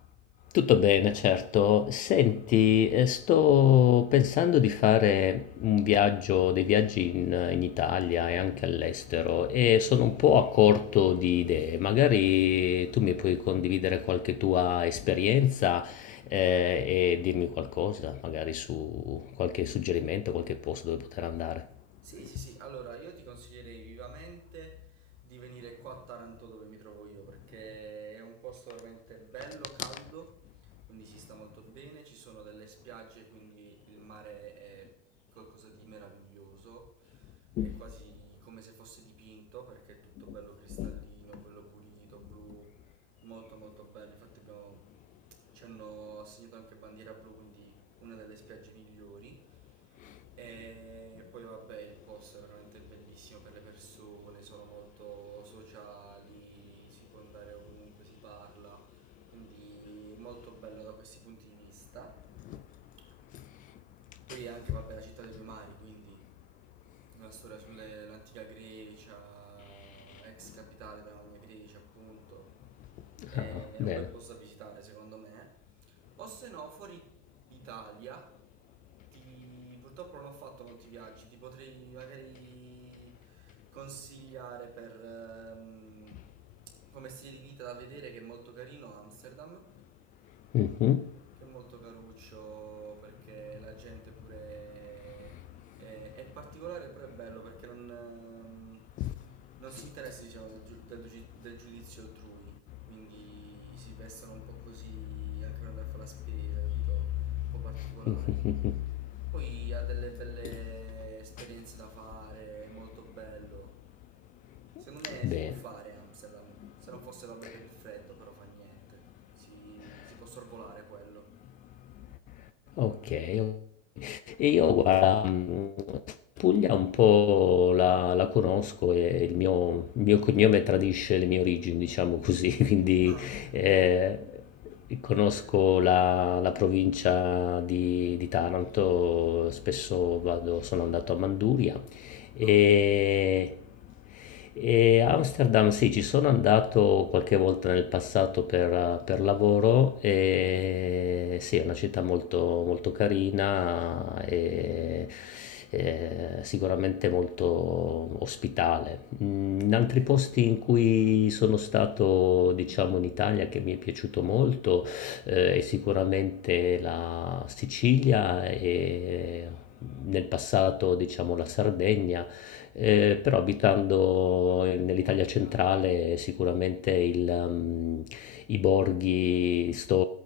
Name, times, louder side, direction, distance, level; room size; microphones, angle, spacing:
voice 1, 0.5-21.6 37.6-37.7 40.8-40.9 73.3-74.0 90.5-91.0 99.0-99.1 108.1-108.2 108.4-108.8 115.2-115.5 122.8-123.6 124.0-126.0 126.4-134.2 134.9-143.5 144.2-169.5 169.8-180.0, left 10 dB, 25° left, 0.4 m, -25 dB
voice 2, 22.0-30.3 30.6-35.0 35.3-42.7 43.2-44.9 45.4-50.0 50.4-62.2 63.0-63.1 64.3-66.3 67.1-72.5 73.3-75.6 75.9-77.1 77.5-78.3 79.1-86.2 86.7-89.7 91.4-95.4 95.8-99.1 99.6-102.6 102.9-108.5 109.3-113.8 114.8-119.0 119.4-121.3 133.0-133.7 135.1-135.5 142.4-142.6 160.0-160.1, right 6 dB, 80° right, 3.5 m, -48 dB
14.0 x 8.1 x 4.1 m
supercardioid pair, 135°, 37 cm